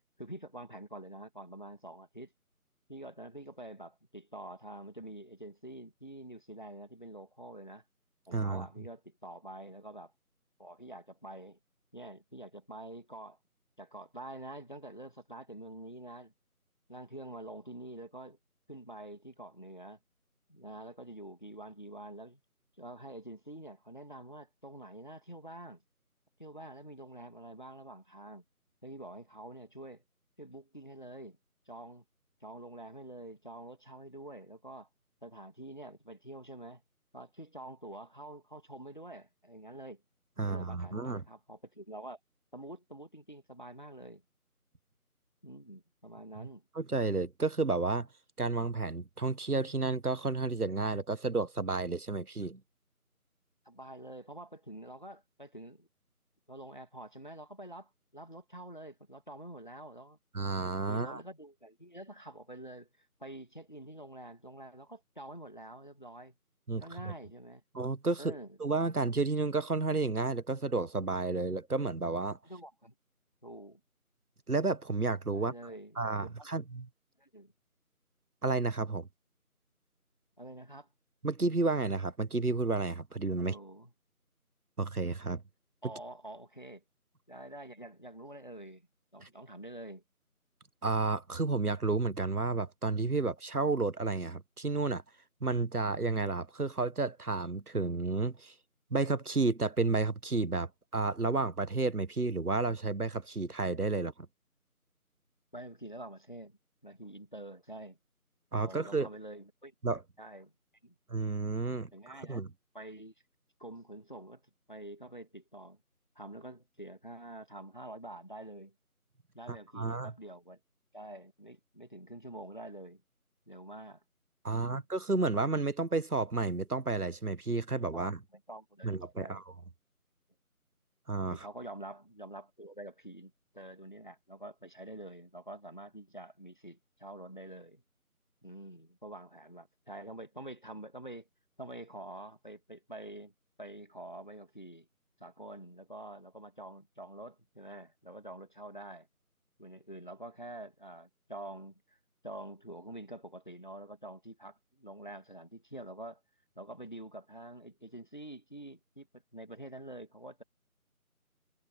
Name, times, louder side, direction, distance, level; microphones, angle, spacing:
voice 1, 0.2-2.3 2.9-7.8 8.3-10.1 10.6-11.6 11.9-13.4 13.8-16.3 16.9-18.4 18.7-20.0 20.5-22.4 22.8-25.8 26.4-28.4 28.8-30.0 30.4-31.4 31.7-32.0 32.4-34.9 35.2-36.8 37.1-40.0 40.4-42.2 42.5-44.2 45.4-46.6 53.7-55.9 56.5-60.2 60.9-66.4 66.8-67.6 68.2-68.6 72.4-72.9 73.4-73.8 75.3-76.5 77.2-77.5 80.4-80.9 83.4-83.9 85.8-86.8 87.3-88.9 89.1-90.0 105.5-106.6 106.8-108.0 108.6-109.7 110.2-110.5 110.8-110.9 111.9-112.4 112.7-113.1 113.6-114.4 114.7-115.8 116.2-118.7 119.3-120.6 120.9-123.0 123.5-124.0 124.5-124.8 127.9-128.9 129.2-129.4 131.3-137.8 138.4-141.3 141.6-143.3 143.6-144.9 145.2-149.1 149.6-152.0 152.2-156.2 156.6-159.1 159.3-160.4, right 1 dB, 30° left, 2.4 m, -47 dB
voice 2, 8.3-8.7 40.4-41.2 46.7-48.1 48.4-52.6 60.3-61.2 66.7-66.8 67.7-68.3 68.6-72.4 74.5-75.5 76.0-76.9 78.4-79.1 81.2-83.5 84.8-85.4 89.2-89.3 90.8-95.0 95.4-98.5 98.9-104.1 108.5-109.1 109.8-110.0 111.1-112.5 119.5-120.1 124.4-128.2 128.8-129.4 131.1-131.5, right 3 dB, 85° right, 1.3 m, -31 dB
figure-of-eight pair, 180°, 44 cm